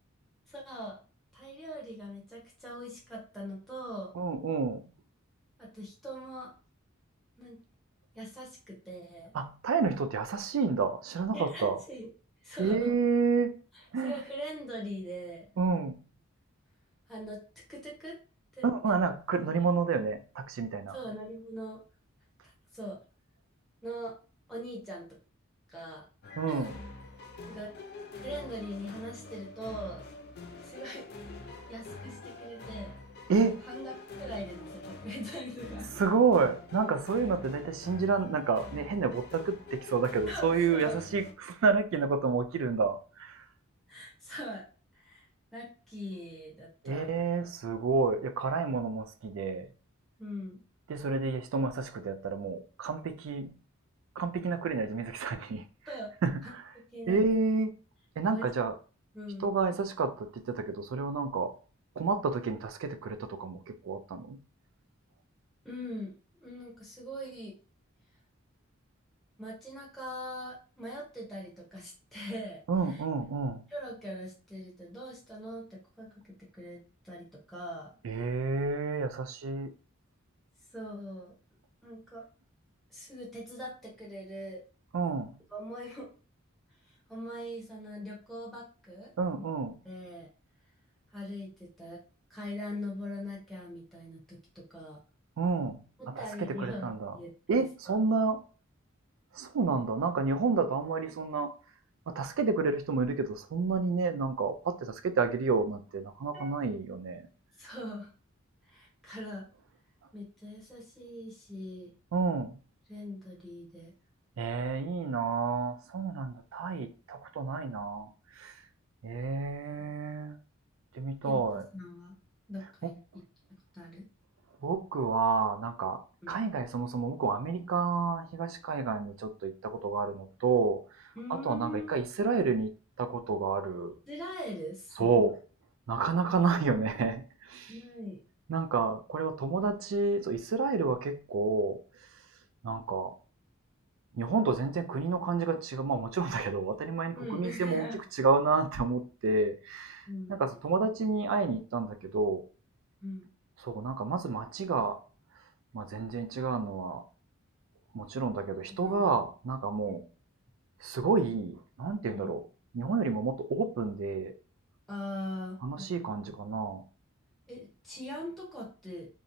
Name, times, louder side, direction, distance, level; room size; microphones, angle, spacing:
voice 1, 0.5-1.0 1.3-4.1 5.6-6.5 7.4-7.6 8.1-9.3 11.3-12.1 12.4-12.9 14.0-15.4 17.1-17.4 17.7-18.2 18.6-19.0 20.9-21.8 22.4-23.0 23.8-24.1 24.5-25.1 25.7-26.0 26.5-26.7 27.5-27.7 28.2-30.0 30.6-31.0 31.7-33.0 33.6-35.9 40.3-41.0 43.9-44.6 44.9-45.3 45.5-47.1 47.4-47.5 50.2-50.6 55.9-56.1 56.4-56.5 56.9-57.4 58.2-58.5 59.1-59.5 65.6-66.1 66.4-67.5 69.4-72.6 72.9-73.0 73.7-77.9 80.7-81.3 81.8-82.2 82.9-84.6 85.5-86.1 86.8-89.1 89.8-90.3 91.1-92.0 92.3-95.0 96.0-98.0 106.3-106.5 107.6-108.1 108.6-109.5 110.1-111.9 112.9-113.9 121.2-121.4 121.7-122.1 122.5-123.0 123.7-124.0 126.2-126.4 131.2-131.9 134.1-135.3 137.7-138.2 147.1-148.0 150.1-150.4 153.0-153.3 158.7-159.1 162.1-162.3 164.9-166.3 167.5-169.1, equal, ahead, 0.7 m, -41 dB
voice 2, 4.2-4.8 9.3-11.8 12.6-13.6 13.9-14.2 15.6-16.0 18.6-21.0 26.4-26.7 33.3-33.6 36.0-43.4 46.8-49.7 50.9-53.6 54.2-55.6 56.2-56.5 57.1-57.7 58.2-58.8 59.4-61.5 62.0-64.4 72.7-73.7 78.0-79.7 84.9-85.4 89.2-89.8 95.4-97.1 97.5-98.4 99.3-101.5 102.1-107.3 112.1-112.6 114.4-118.1 118.4-118.5 119.0-120.4 120.9-121.6 122.8-122.9 124.6-126.0 126.3-130.8 131.4-132.7 133.0-133.9 135.0-135.4 135.9-137.7 138.5-141.8 142.6-143.2 144.1-147.8 148.2-152.4 153.6-155.0 155.7-157.0 157.9-160.0 160.8-162.4 162.7-164.3 165.6-166.8, right 4 dB, 65° right, 0.3 m, -30 dB
sound 1, 26.2-41.3, left 3 dB, 50° left, 0.4 m, -45 dB
2.7 x 2.0 x 2.5 m
head